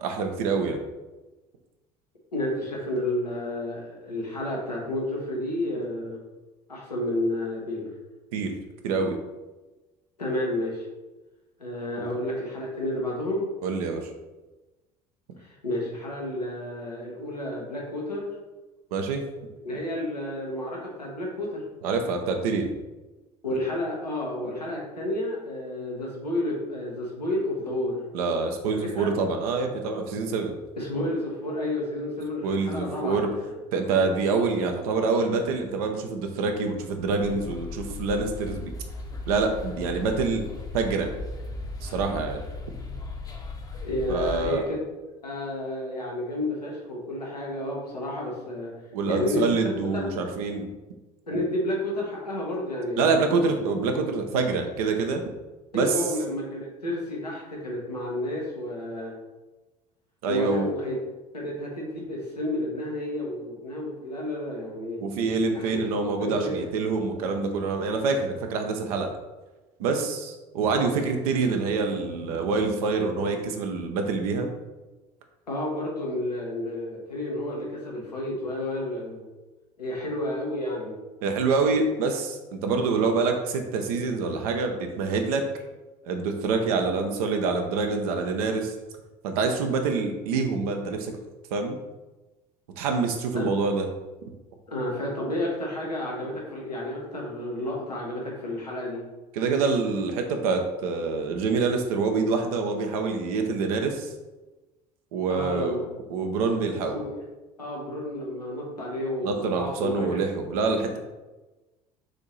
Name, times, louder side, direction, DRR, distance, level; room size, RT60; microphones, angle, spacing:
voice 1, 0.0-0.8 8.3-8.5 8.8-9.2 13.6-14.1 18.9-19.2 21.8-22.7 28.1-30.6 32.4-33.3 33.7-38.7 39.3-40.4 40.7-41.2 41.8-42.4 44.1-44.6 48.9-50.7 53.0-55.2 55.7-56.0 60.2-60.7 65.0-69.1 69.8-74.5 81.2-85.5 86.0-88.7 89.2-91.1 91.5-91.8 92.8-93.9 99.3-104.1 105.1-105.8 106.1-107.0 109.2-111.0, right 4 dB, 65° right, 4 dB, 0.7 m, -26 dB
voice 2, 2.3-6.2 6.7-7.9 10.2-10.9 11.6-13.5 15.4-18.3 19.6-21.6 23.4-28.0 29.0-29.1 30.8-33.2 33.4-33.5 43.8-44.8 45.2-48.7 49.0-49.6 49.9-50.0 51.3-53.6 55.7-59.1 60.2-60.9 61.3-65.0 65.5-65.8 66.2-66.7 75.5-79.2 79.8-81.0 93.3-93.5 94.7-99.0 105.3-105.8 106.9-107.2 107.6-110.1, left 1 dB, 90° left, -3 dB, 1.0 m, -31 dB
sound 1, 37.2-44.5, left 3 dB, 20° left, 0.7 m, -37 dB
6.2 x 2.7 x 3.1 m, 1.1 s
figure-of-eight pair, 65°, 20 cm